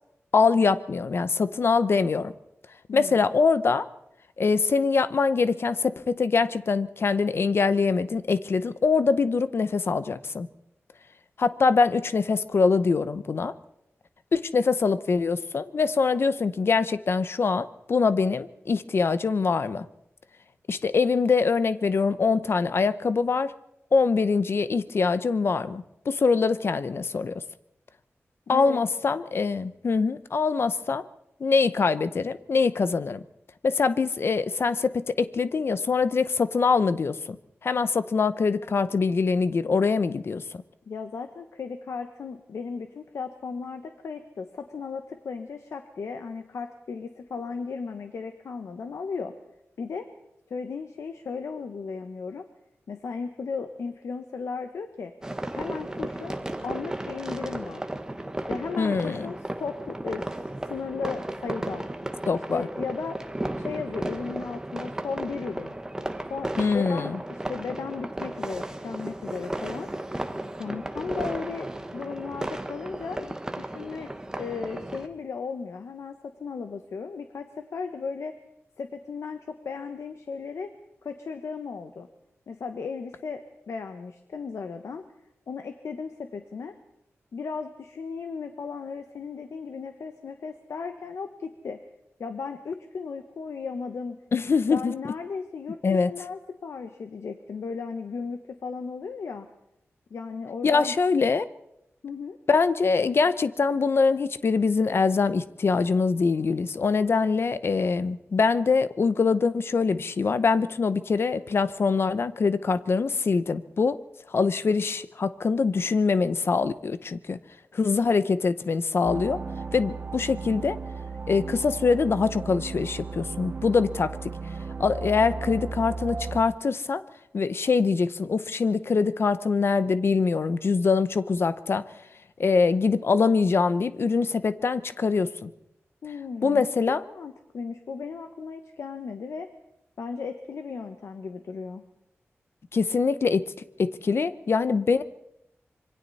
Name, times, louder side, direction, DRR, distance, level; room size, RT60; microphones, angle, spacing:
voice 1, 0.3-2.3 2.9-3.9 4.4-10.5 11.4-13.5 14.3-19.9 20.7-23.5 23.9-27.4 28.5-31.0 31.4-33.2 33.6-37.4 37.6-40.6 58.8-59.3 62.3-62.7 66.6-67.2 94.3-94.9 95.8-96.1 100.6-101.4 102.5-114.0 114.3-117.4 117.7-119.4 119.7-120.8 121.3-124.3 124.8-127.0 127.3-131.8 132.4-135.5 136.4-137.0 142.7-143.4 143.8-145.0, left 4 dB, 55° left, 13 dB, 0.8 m, -24 dB
voice 2, 2.9-3.2 28.5-28.8 40.9-49.3 49.8-50.1 50.5-52.5 52.9-55.1 55.5-56.3 56.6-57.9 58.5-61.8 62.5-63.2 63.6-65.7 66.3-69.9 70.6-74.1 74.4-78.4 78.8-80.7 81.0-82.1 82.5-85.0 85.5-86.7 87.3-91.8 92.2-94.2 94.7-99.5 100.1-100.9 102.0-102.4 136.0-139.5 140.0-141.8, left 5 dB, 90° left, 7 dB, 1.3 m, -36 dB
sound 1, 55.2-75.1, right 1 dB, 15° right, 1.3 m, -34 dB
sound 2, 119.0-126.4, right 4 dB, 40° right, 0.9 m, -35 dB
26.0 x 23.5 x 4.2 m, 0.82 s
wide cardioid pair, 145°, 5 cm